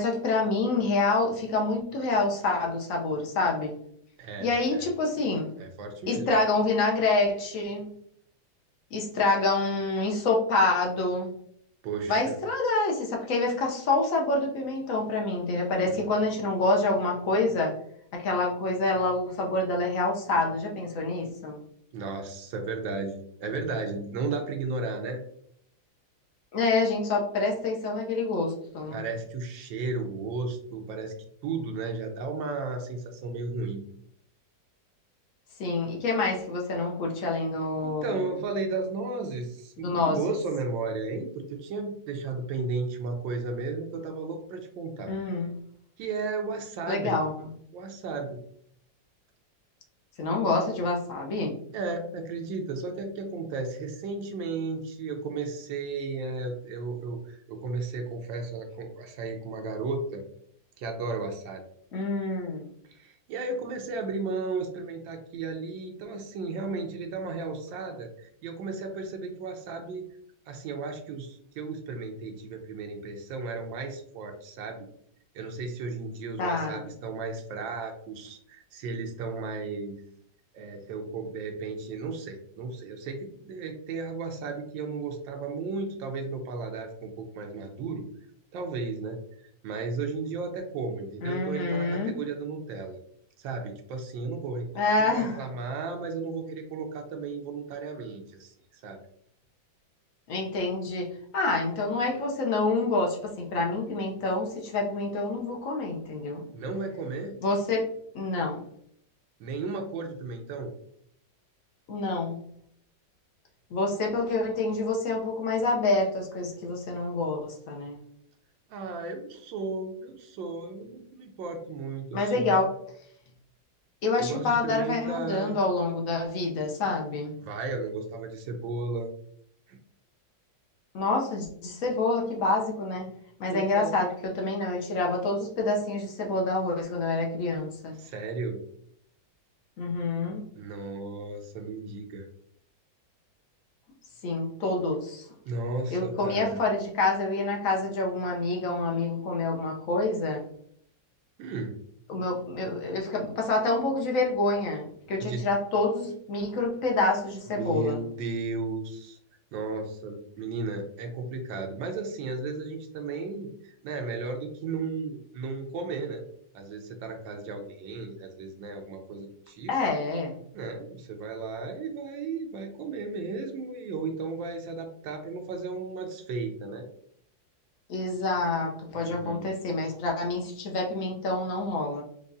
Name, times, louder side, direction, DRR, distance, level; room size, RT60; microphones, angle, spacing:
voice 1, 0.0-3.7 4.4-5.5 6.1-7.9 8.9-11.3 12.1-17.7 18.1-21.6 26.5-29.0 35.6-38.3 39.8-40.2 45.1-45.6 46.9-47.3 50.2-51.5 61.9-62.7 76.4-76.8 91.2-92.1 94.7-95.4 100.3-101.1 101.3-106.4 107.4-107.9 108.1-108.6 111.9-112.4 113.7-118.0 122.1-122.7 124.0-127.4 130.9-133.1 133.4-138.0 139.8-140.5 144.2-145.3 145.9-150.4 152.1-158.0 169.7-170.4 177.9-182.0, left 3 dB, 65° left, 1 dB, 0.8 m, -27 dB
voice 2, 4.2-4.8 5.6-6.3 11.8-12.4 15.8-15.9 21.9-25.2 28.9-33.9 37.8-45.1 46.0-47.2 47.7-48.4 51.7-60.2 60.8-61.6 62.9-70.1 70.5-74.8 75.3-80.0 80.5-88.0 88.5-89.2 89.6-93.0 93.4-94.7 95.0-99.0 106.5-107.4 109.4-110.7 118.7-122.7 124.2-125.6 127.4-129.1 129.7-129.8 133.5-133.9 137.9-138.6 140.6-142.3 145.5-146.6 151.4-151.8 155.2-155.5 157.5-159.2 159.5-166.2 166.5-169.7 170.5-176.8 178.9-179.5, right 3 dB, 90° right, 4 dB, 1.3 m, -34 dB
4.7 x 2.3 x 2.6 m, 0.66 s
omnidirectional pair, 2.0 m